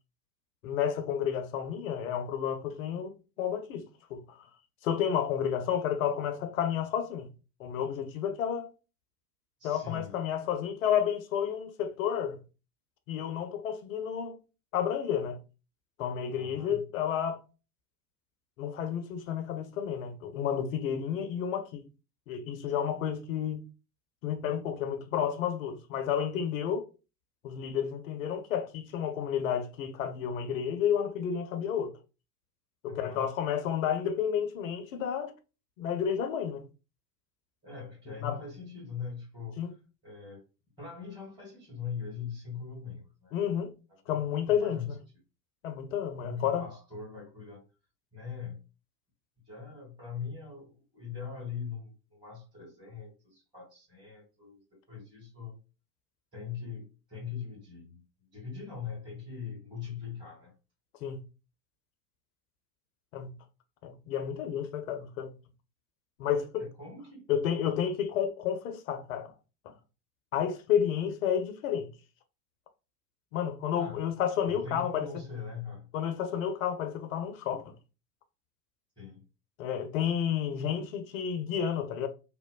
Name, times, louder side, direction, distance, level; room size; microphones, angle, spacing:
voice 1, 0.6-4.5 4.8-7.3 7.6-8.7 9.6-12.4 13.1-14.4 14.7-15.4 16.0-17.4 18.6-21.8 22.3-23.6 24.2-26.9 27.4-31.9 32.8-35.3 35.8-36.6 38.1-38.4 39.6-39.7 43.3-43.7 44.1-44.8 45.6-46.7 61.0-61.2 63.1-63.3 63.8-65.3 66.2-66.6 67.3-69.3 69.7-69.8 70.3-71.9 73.3-75.1 75.9-77.7 79.6-82.1, left 8 dB, 55° left, 0.6 m, -31 dB
voice 2, 9.6-10.2 16.3-16.8 32.9-33.3 37.6-39.7 40.0-40.4 40.8-43.4 44.5-44.9 46.2-47.6 48.1-48.6 49.4-55.6 56.3-60.5 66.6-67.3 73.7-74.0 74.4-75.9 79.0-79.2, left 6 dB, 10° right, 1.4 m, -41 dB
2.8 x 2.1 x 2.2 m
figure-of-eight pair, 80°, 49 cm